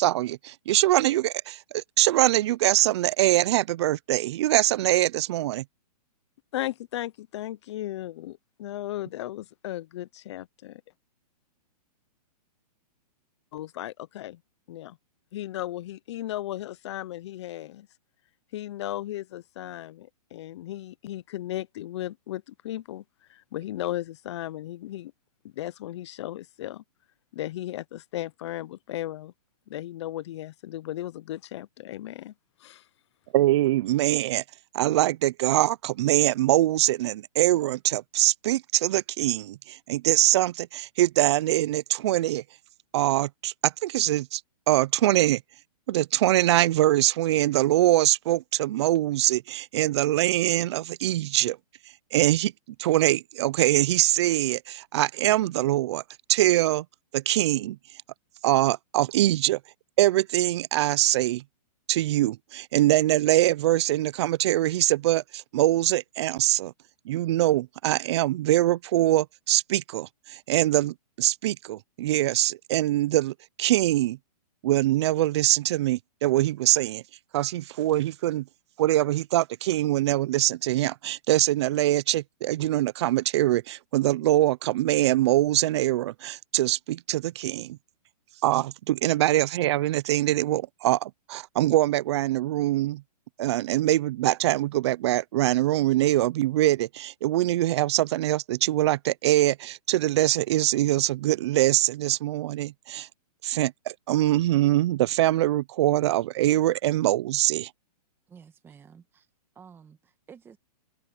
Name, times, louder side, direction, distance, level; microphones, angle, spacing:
voice 1, 0.0-5.6 33.3-34.4 34.7-42.4 42.9-44.4 44.7-45.4 45.9-51.6 52.1-52.5 52.8-56.0 56.3-56.9 57.1-57.8 58.4-59.6 60.0-61.4 61.9-66.7 67.1-74.2 74.6-77.0 77.3-78.5 78.8-87.8 88.4-93.0 93.4-103.1 103.4-107.7, right 15 dB, 40° right, 0.6 m, -23 dB
voice 2, 6.5-10.8 13.5-14.4 14.7-15.0 15.3-17.9 18.5-23.0 23.3-25.1 25.4-26.8 27.3-29.3 29.7-32.3 32.6-32.9, left 14 dB, 45° left, 0.7 m, -35 dB
voice 3, 108.3-109.3 109.5-110.6, right 7 dB, 10° right, 1.5 m, -51 dB
hypercardioid pair, 155°, 21 cm